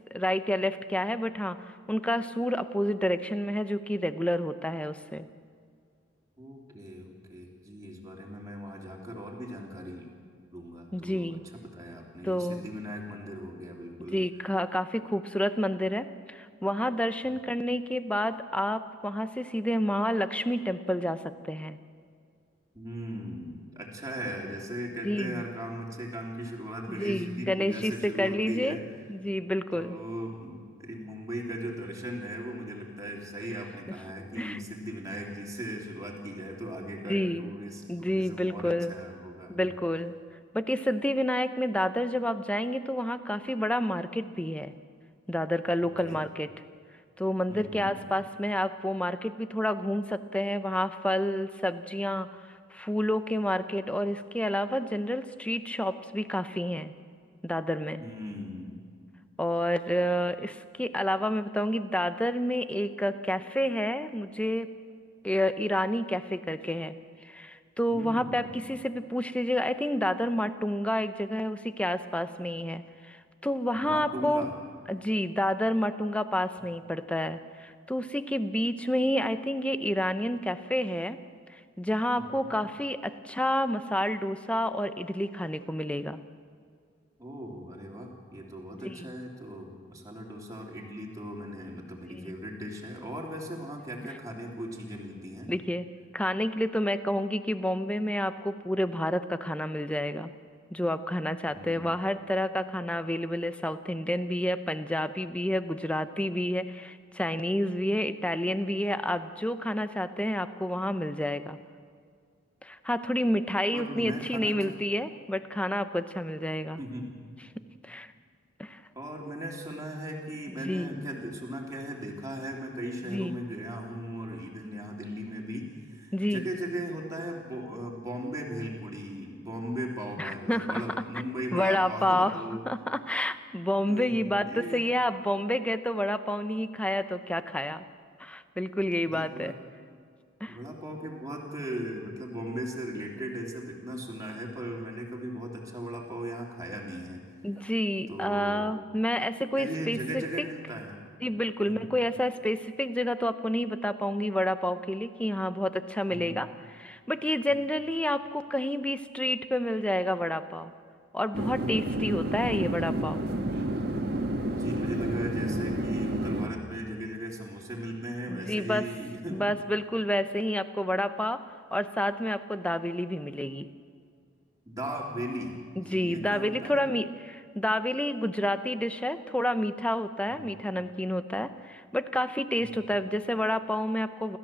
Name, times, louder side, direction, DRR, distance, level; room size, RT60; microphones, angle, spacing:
voice 1, 0.1-5.3 10.9-11.4 12.2-12.7 14.1-21.8 25.0-25.4 26.9-28.8 29.1-30.0 34.4-34.6 37.1-37.5 37.9-38.9 39.5-40.1 40.5-44.7 45.3-46.5 47.2-52.3 52.7-56.9 57.4-58.0 59.4-64.7 65.2-66.9 67.2-74.5 74.9-81.2 81.5-86.2 88.8-89.1 92.1-92.3 95.5-95.9 96.1-100.3 100.7-111.6 112.6-116.8 117.8-118.1 118.6-118.8 120.7-120.9 123.1-123.4 126.1-126.4 130.2-130.8 131.5-137.8 138.2-139.5 140.4-140.6 147.4-150.2 151.2-156.5 156.7-160.7 161.1-163.2 168.3-168.9 169.3-171.4 171.7-173.7 175.8-184.4, left 1 dB, 5° left, 11 dB, 0.7 m, -29 dB
voice 2, 6.4-10.1 10.5-14.2 22.7-28.8 29.7-39.8 45.8-46.2 47.5-48.0 58.0-58.8 67.9-68.6 73.7-74.5 82.2-82.5 87.2-95.5 101.5-101.9 113.7-114.7 116.8-117.1 118.9-132.7 133.8-134.8 139.1-139.6 140.5-147.2 148.1-148.7 149.5-151.0 151.6-151.9 156.1-156.4 164.5-169.5 174.7-176.9 180.3-180.5 182.6-182.7, equal, 15° right, -1 dB, 3.1 m, -38 dB
sound 1, 161.3-166.5, right 1 dB, 50° right, 1.4 m, -30 dB
29.5 x 14.0 x 7.5 m, 2.2 s
head